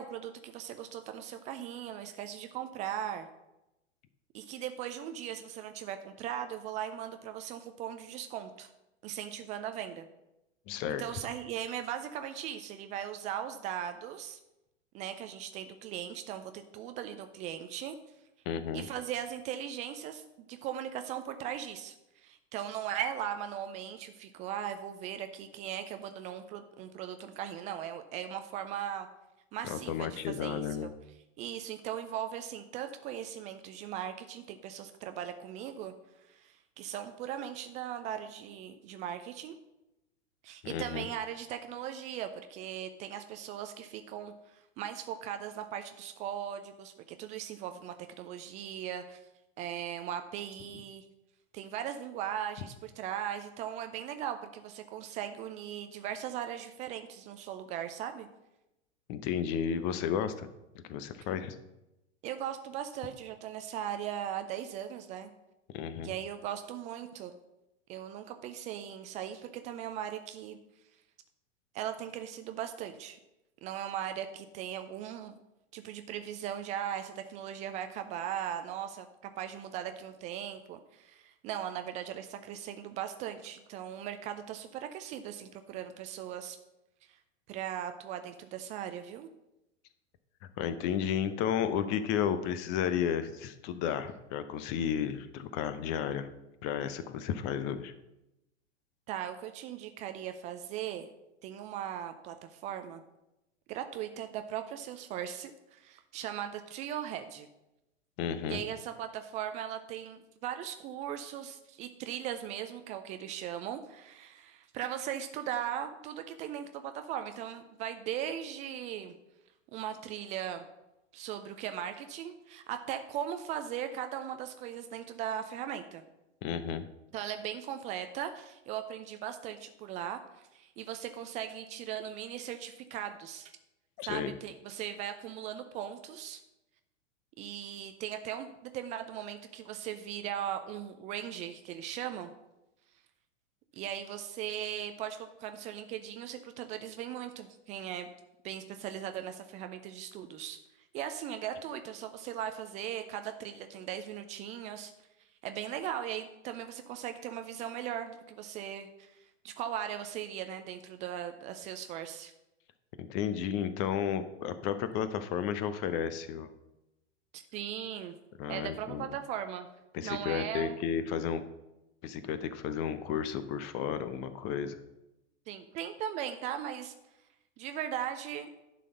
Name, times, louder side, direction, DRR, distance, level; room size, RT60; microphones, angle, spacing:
voice 1, 0.0-3.3 4.3-8.7 9.0-10.1 11.0-14.4 14.9-17.9 18.7-29.1 29.5-30.9 31.4-35.9 36.3-39.5 40.4-49.2 49.6-51.0 51.5-58.3 62.2-65.3 66.0-67.4 67.9-70.6 71.7-73.2 73.6-75.4 75.7-79.1 79.4-86.6 87.1-87.2 87.5-89.3 99.1-101.1 101.4-103.0 103.7-107.5 108.5-119.1 119.7-120.6 121.1-126.0 127.1-133.5 134.1-136.4 137.4-142.3 143.7-148.1 148.4-150.6 150.9-154.9 155.4-159.2 159.4-162.3 167.3-168.2 168.5-169.7 170.0-170.8 175.5-176.9 177.6-178.5, right 10 dB, 20° right, 8 dB, 0.4 m, -38 dB
voice 2, 10.7-11.0 18.5-18.9 29.6-30.9 40.6-41.1 59.1-60.5 60.8-61.6 65.7-66.1 90.6-96.3 96.6-97.9 108.2-108.6 126.4-126.8 134.0-134.3 163.0-166.5 168.4-169.1 169.9-171.4 172.0-174.8, left 8 dB, 30° left, 11 dB, 0.6 m, -33 dB
11.0 x 4.1 x 6.3 m, 0.93 s
figure-of-eight pair, 100°, 37 cm